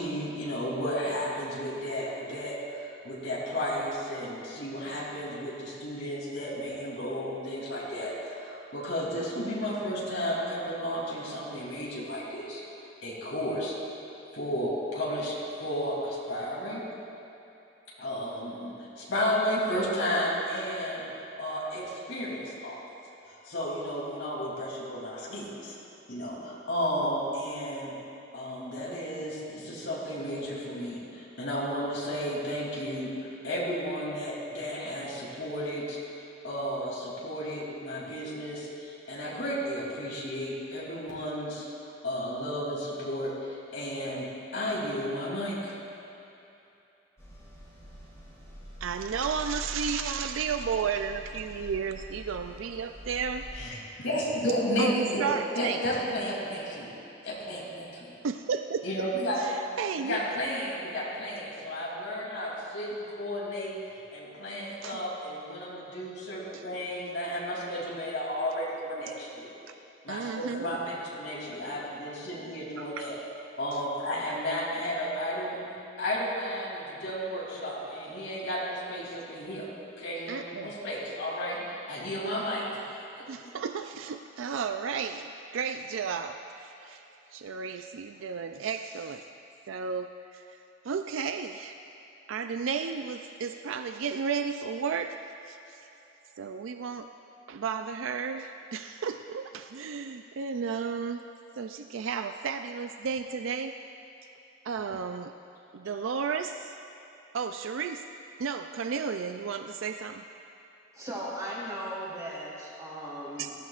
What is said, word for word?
see, you know, what happens with that, with that, with that price, and see what happens with the students that may enroll, things like that. Because this will be my first time ever launching something major like this, a course for published for aspiring, um, aspiring first time and uh, experienced authors. So you know, you can always brush up on our skis, you know, um, and. Um, that is, this is something major for me, and I want to say thank you, everyone that, that has supported, uh, supported my business, and I greatly appreciate everyone's uh, love and support, and I yield my mic. I know I'm going to see you on a billboard in a few years. You're going to be up there. That's good. Next Shark Tank. Definitely. You know, we got, hey, we got plans, we got plans. So I learned how to sit and coordinate and plan stuff and when I'm going to do certain things. I have my schedule made out already for next year. My mm-hmm. my next for next year. I've been sitting here doing that. Um, I have not had a idle, idle time to do workshop, and he ain't got no space up in here. Okay? Mm-hmm. No space. All right. I hear my mic. All right. Great job. Sharice, you're doing excellent. So, okay. Our Danae was is probably getting ready for work, so we won't bother her. And um, so she can have a fabulous day today. Um, Dolores, oh Sharice, no, Cornelia, you wanted to say something? So I know that um.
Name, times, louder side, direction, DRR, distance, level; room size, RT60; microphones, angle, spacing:
voice 1, 0.0-12.6 13.0-13.8 14.3-16.8 18.0-21.0 21.4-22.8 23.3-25.8 26.1-27.9 28.3-33.1 33.4-36.0 36.4-41.6 42.0-45.7 53.6-56.9 57.2-58.1 58.8-59.4 60.0-63.7 64.1-69.5 70.0-73.2 73.6-75.6 76.0-79.7 80.0-82.6 83.1-83.2, equal, 70° left, -5 dB, 2.9 m, -33 dB
sound 1, 47.2-53.6, equal, 15° left, 3.4 m, -44 dB
voice 2, 48.8-53.5 54.8-55.8 58.2-59.0 59.4-60.2 64.8-65.0 66.5-66.6 69.1-69.2 69.7-69.8 70.1-70.8 71.5-71.6 72.8-73.0 73.7-73.8 80.3-80.7 83.3-87.0 87.3-89.3 89.7-91.8 92.3-95.9 96.4-97.1 97.5-101.2 101.5-103.8 104.6-105.3 105.7-106.8 107.3-108.0 108.4-110.3 113.4-113.5, right 6 dB, 85° right, 7 dB, 0.4 m, -33 dB
voice 3, 110.9-113.5, right 1 dB, 20° right, -7 dB, 3.5 m, -37 dB
19.0 x 15.0 x 2.5 m, 2.9 s
head